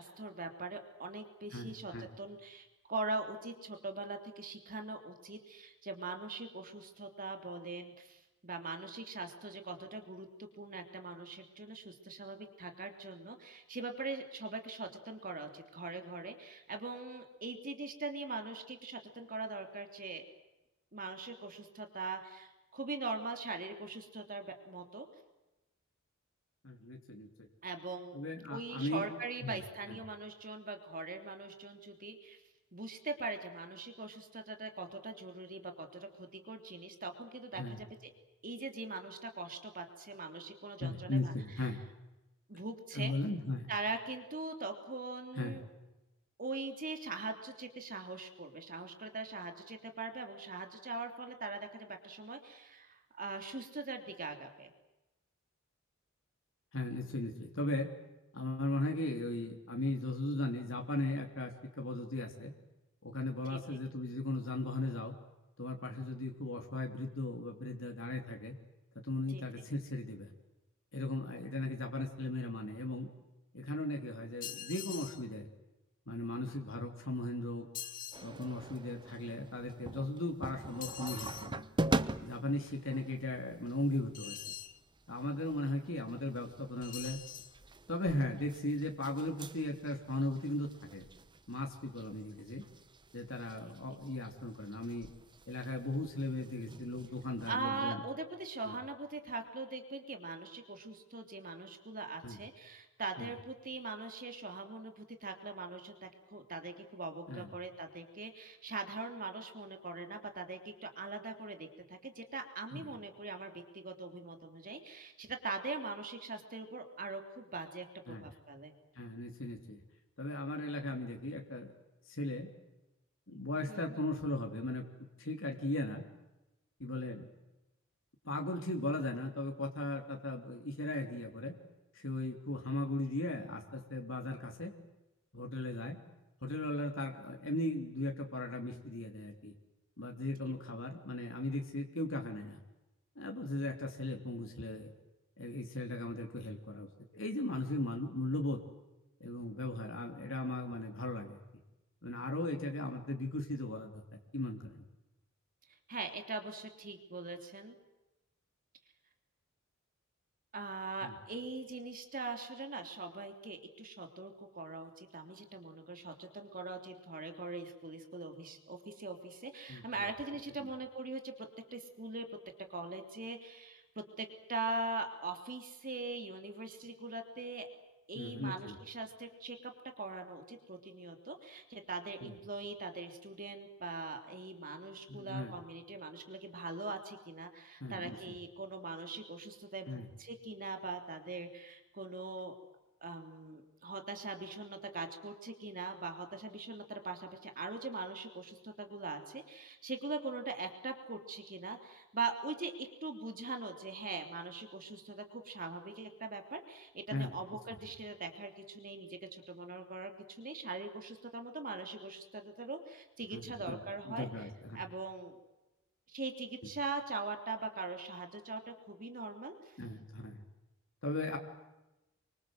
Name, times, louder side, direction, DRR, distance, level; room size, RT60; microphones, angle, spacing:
voice 1, 0.0-20.2 20.9-25.1 27.6-28.2 28.5-32.4 32.7-37.9 38.4-41.3 42.5-43.1 43.7-45.6 46.4-54.7 63.5-63.8 69.3-69.6 93.9-94.0 97.5-118.7 123.7-124.0 140.4-140.8 155.9-157.8 160.5-172.4 172.7-177.7 178.1-192.5 193.0-210.1 210.4-214.5 214.7-215.4 216.1-219.8, right 3 dB, 45° right, 6 dB, 3.4 m, -42 dB
voice 2, 1.5-2.1 26.6-27.3 28.1-29.1 29.4-29.6 29.9-30.0 37.5-37.8 40.8-41.8 42.9-43.7 45.3-45.6 56.7-57.9 58.3-62.5 63.0-65.1 65.6-68.5 69.0-70.3 70.9-73.1 73.5-75.5 76.1-77.7 78.2-81.6 82.2-84.4 85.1-87.2 87.9-91.0 91.5-92.6 93.1-95.1 95.5-98.0 98.6-98.8 102.2-102.4 103.2-103.3 107.3-107.5 112.7-112.9 118.1-118.2 118.9-119.8 120.2-121.7 122.1-122.5 123.3-124.8 125.2-126.0 126.8-127.3 128.2-131.5 131.9-134.7 135.3-136.0 136.4-139.5 140.0-142.6 143.1-144.9 145.4-148.6 149.2-151.4 152.0-154.0 154.3-154.8 161.0-161.1 169.7-169.8 170.6-170.7 178.1-178.7 182.2-182.4 185.1-185.5 187.8-188.2 189.9-190.1 207.1-207.3 213.3-213.8 214.0-214.8 219.8-220.4 221.0-221.4, left 1 dB, 70° left, 3 dB, 3.3 m, -37 dB
sound 1, 74.4-75.2 77.7-78.3 80.8-81.5 84.1-84.8 86.8-87.5, left 11 dB, 45° left, 1.3 m, -44 dB
sound 2, 78.1-97.7, right 2 dB, 25° right, 1.0 m, -44 dB
28.5 x 24.5 x 7.9 m, 0.97 s
head